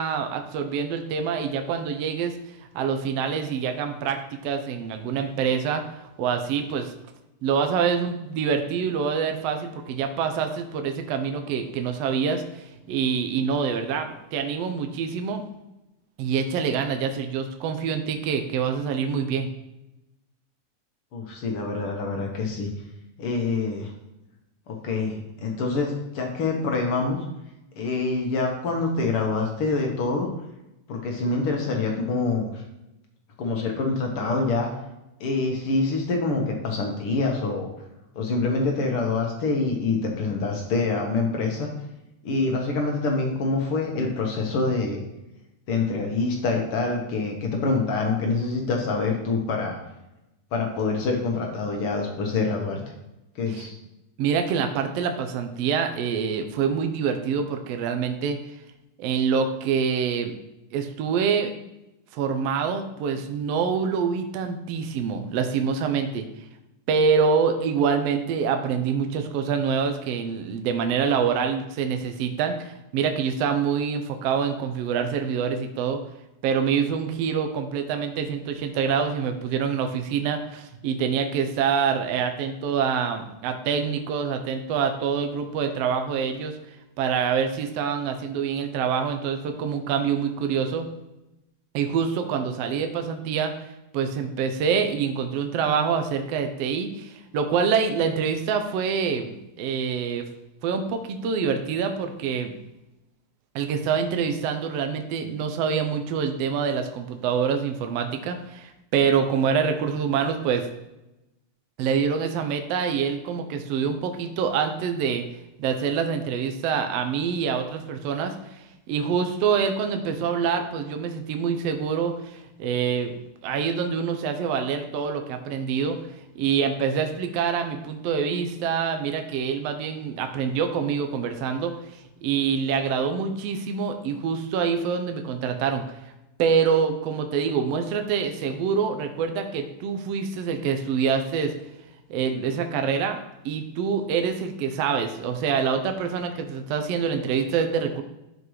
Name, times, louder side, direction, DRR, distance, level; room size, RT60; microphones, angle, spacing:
voice 1, 0.0-2.4 2.7-6.9 7.4-15.4 16.2-19.5 53.5-53.7 54.2-58.4 59.0-60.3 60.7-61.5 62.1-66.3 66.9-76.0 76.4-86.6 87.0-90.9 91.7-93.5 93.9-100.2 100.6-102.5 103.5-110.7 111.8-115.2 115.6-118.6 118.9-123.2 123.4-126.0 126.3-131.7 132.2-136.0 136.4-141.5 142.1-143.2 143.4-148.0, right 6 dB, 70° right, 6 dB, 1.6 m, -26 dB
voice 2, 21.1-22.7 23.2-23.9 24.8-27.2 27.8-30.3 30.9-32.6 33.4-34.7 35.2-37.7 38.1-41.7 42.2-45.0 45.7-49.8 50.5-52.8 53.3-53.8, left 3 dB, 55° left, 1 dB, 1.8 m, -26 dB
11.5 x 5.2 x 3.2 m, 0.93 s
omnidirectional pair, 3.4 m